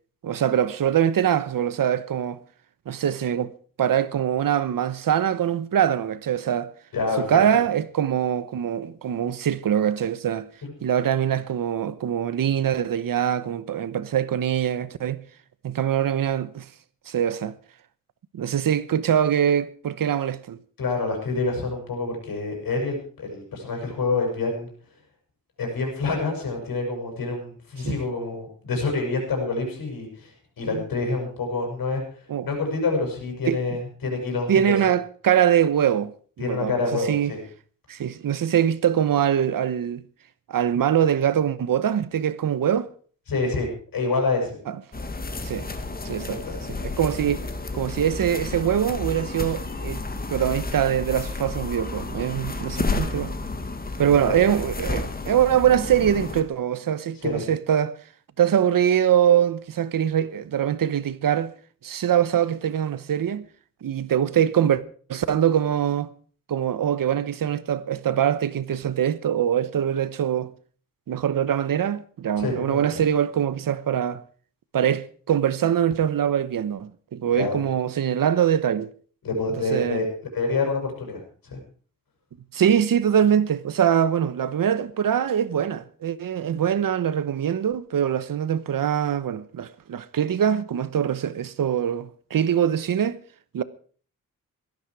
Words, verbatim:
O sea, pero absolutamente nada. O sea, es como, no sé, si me comparáis como una manzana con un plátano, ¿cachai? O sea, su Claro, sí. cara es como, como, como un círculo, ¿cachai? O sea, y la otra mina es como, como linda desde ya, como empa- empatizáis con ella, ¿cachai? En cambio, la otra mina, no sé, o sea, no sé si he escuchado que por qué la molestan. Claro, las críticas son un poco porque Ellie, el, el personaje del juego, es bien, es bien flaca, se mantiene como, tiene un físico como de sobreviviente a apocalipsis y, y la actriz es un poco, no es, no es Como, gordita, pero sí ti- tiene, tiene kilos de tiene peso. una cara de huevo, en Tiene una ¿verdad? cara No de sé huevo, si, sí. si, no sé si he visto como al, al, al malo del gato con botas, este que es como un huevo. Sí, sí, es igual a ese. Ah, sí, sí, exacto. Sí. Es como si, como si ese, ese huevo hubiera sido el protagonista de, de las sofás de un videojuego. Es básicamente igual. Pero bueno, es, es- es una buena serie dentro de todo. O sea, si es que no sé, Sí. está, estás aburrido, quizás querés re- de repente criticar. Si se te ha pasado que estás viendo una serie y te gusta ir conversando como, como oh, qué bueno que hicieron esta, esta parte, qué interesante esto, o esto lo hubiera hecho mejor de otra manera. Ya, Sí, es una buena serie igual como quizás para, para ir conversando mientras la vais viendo. Tipo, ir ya. como señalando detalles. Le, pod- le- Entonces... le- le debería dar una oportunidad. Sí. Sí, sí, totalmente. O sea, bueno, la primera temporada es buena, es, es buena, la recomiendo, pero la segunda temporada, bueno, las, las críticas, como estos, rece- estos críticos de cine, la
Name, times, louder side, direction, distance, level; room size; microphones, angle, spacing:
voice 1, 0.2-2.4 2.9-3.5 3.8-6.7 7.2-10.5 10.8-15.2 15.6-16.7 17.1-17.5 18.3-20.6 27.8-28.0 30.7-30.8 32.3-32.5 33.5-33.6 34.5-36.1 36.4-37.3 37.9-40.0 40.5-42.9 44.7-44.8 45.4-45.7 46.0-46.4 46.7-47.5 47.7-50.0 50.3-53.3 54.0-57.9 58.4-61.5 61.8-63.4 63.8-64.8 65.1-66.1 66.5-70.5 71.1-74.2 74.7-78.9 79.7-80.0 82.5-93.2 93.5-93.6, right 9 dB, 75° right, 1.0 m, -23 dB
voice 2, 6.9-7.4 10.6-10.7 20.8-24.7 25.6-32.0 32.4-34.8 36.4-37.4 43.3-44.6 46.3-46.6 54.3-54.4 57.2-57.4 72.4-73.0 77.3-77.6 79.2-80.1 80.3-81.6 86.5-86.6, left 3 dB, 90° left, 7.0 m, -27 dB
sound 1, 44.9-56.4, left 3 dB, 25° left, 1.6 m, -31 dB
17.0 x 13.5 x 4.8 m
wide cardioid pair, 155°, 34 cm